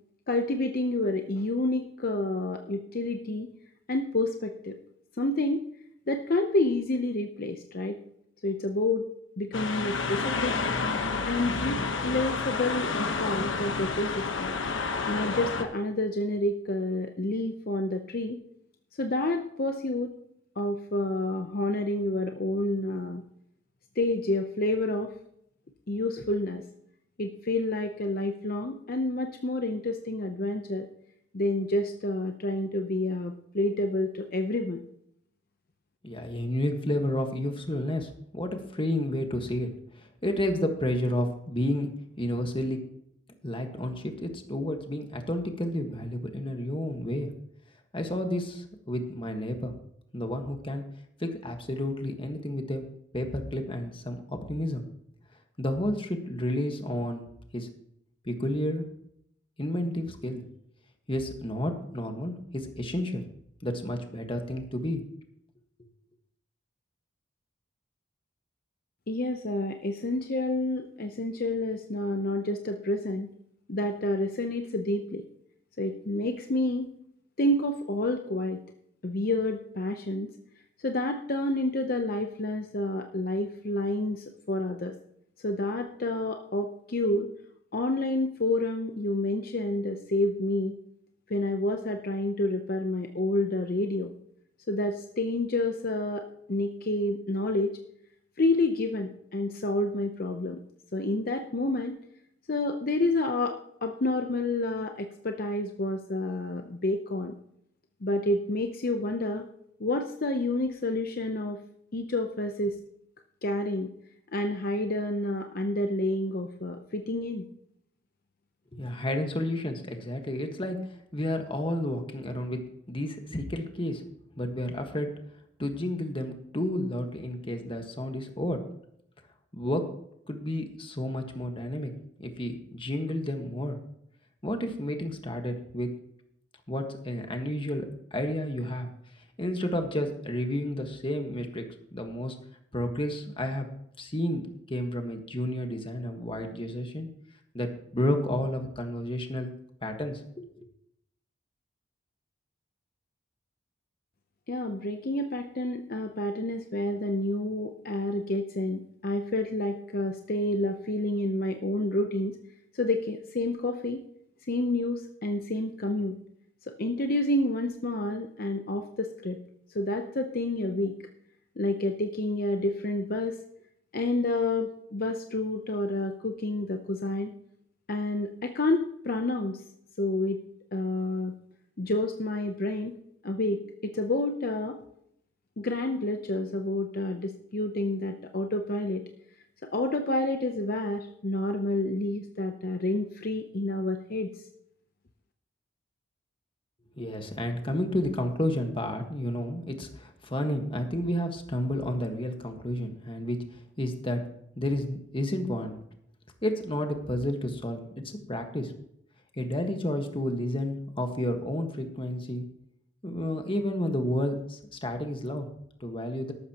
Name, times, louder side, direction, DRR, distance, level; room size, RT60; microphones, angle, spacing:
voice 1, 0.3-3.5 3.9-4.8 5.2-5.6 6.1-8.0 8.4-9.1 9.4-10.5 11.2-14.5 15.1-18.4 19.0-20.1 20.6-23.2 24.0-25.1 25.9-26.6 27.2-30.9 31.3-34.8 69.1-73.3 73.7-75.2 75.8-76.9 77.4-78.6 79.0-80.3 80.8-84.9 85.4-87.3 87.7-90.7 91.3-94.1 94.7-97.7 98.4-100.6 100.9-102.0 102.5-107.3 108.0-109.5 109.8-111.6 111.9-112.8 113.4-113.9 114.3-117.5 154.5-162.4 162.7-164.0 164.4-166.2 166.6-169.4 169.7-170.9 171.6-173.4 173.9-177.3 177.9-179.6 180.0-180.4 180.7-181.3 181.8-182.9 183.2-184.8 185.6-189.0 189.7-194.4, left 2 dB, 50° left, 5 dB, 0.7 m, -29 dB
sound 1, 9.5-15.6, left 4 dB, 75° left, 1.2 m, -30 dB
voice 2, 36.0-39.7 39.9-41.9 42.2-42.8 43.4-47.3 47.9-49.7 50.1-50.8 51.2-52.9 53.1-54.8 55.6-57.2 57.5-57.7 58.2-58.9 59.6-60.4 61.1-63.2 63.6-65.0 118.7-120.8 121.1-122.6 122.9-124.0 124.4-125.1 125.6-128.6 129.5-129.9 130.3-131.9 132.2-133.8 134.4-135.9 136.7-138.9 139.4-141.7 141.9-142.3 142.7-143.7 144.0-147.1 147.5-149.5 149.8-150.7 197.0-204.2 204.6-205.8 206.4-208.0 208.3-208.7 209.4-212.4 213.0-215.5 215.8-216.3, left 1 dB, 25° left, 5 dB, 1.5 m, -31 dB
13.5 x 12.0 x 3.0 m, 0.72 s
head